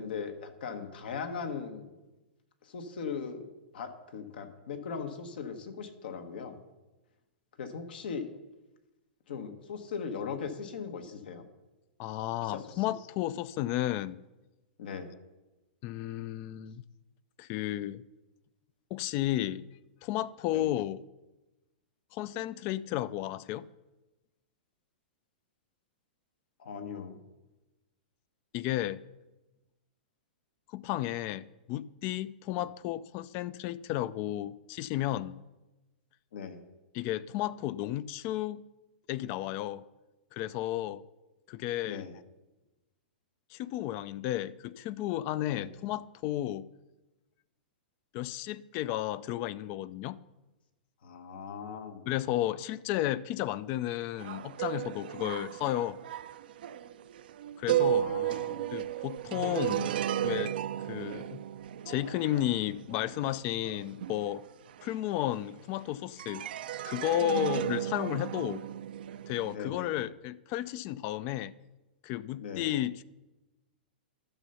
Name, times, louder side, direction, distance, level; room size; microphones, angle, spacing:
voice 1, 0.0-1.9 2.6-3.5 3.7-6.6 7.6-8.3 9.3-11.4 12.4-12.8 14.8-15.1 20.5-20.7 26.6-27.2 32.5-32.7 36.3-36.6 41.8-42.1 45.5-45.7 51.0-52.1 57.9-58.6 67.5-67.6 69.5-70.1 72.4-72.7, left 6 dB, 70° left, 1.3 m, -39 dB
voice 2, 12.0-14.2 15.8-16.8 17.4-18.0 18.9-19.6 20.0-21.0 22.1-23.7 28.5-29.0 30.7-35.3 36.9-38.6 39.1-39.8 40.3-41.0 41.5-42.0 43.5-46.7 48.1-50.2 52.1-56.0 57.6-58.1 58.7-59.9 60.2-60.6 60.9-61.4 61.9-64.4 64.8-66.4 66.8-68.6 69.3-71.5 72.0-73.0, left 14 dB, 40° left, 0.4 m, -33 dB
sound 1, 54.2-65.8 66.2-69.5, right 11 dB, 70° right, 0.5 m, -34 dB
11.0 x 6.8 x 5.6 m
hypercardioid pair, 135°, 5 cm